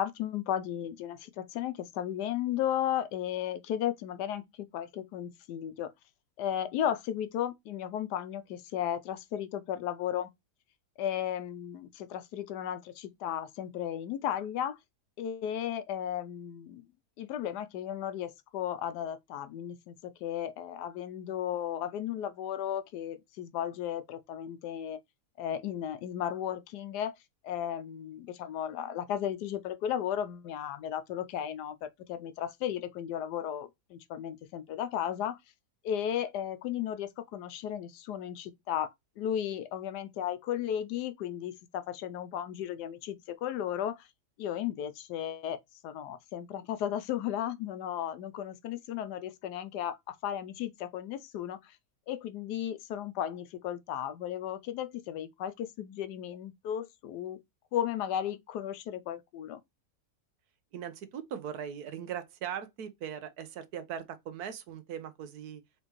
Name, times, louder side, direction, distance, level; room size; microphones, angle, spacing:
voice 1, 0.0-5.9 6.4-10.3 11.0-14.8 15.2-16.8 17.2-25.0 25.4-27.2 27.4-35.4 35.8-44.1 44.4-45.6 45.8-51.7 52.1-57.4 57.7-59.6, left 10 dB, 80° left, 1.1 m, -35 dB
voice 2, 60.7-65.8, right 9 dB, 70° right, 1.2 m, -40 dB
4.2 x 3.5 x 3.0 m
omnidirectional pair, 1.8 m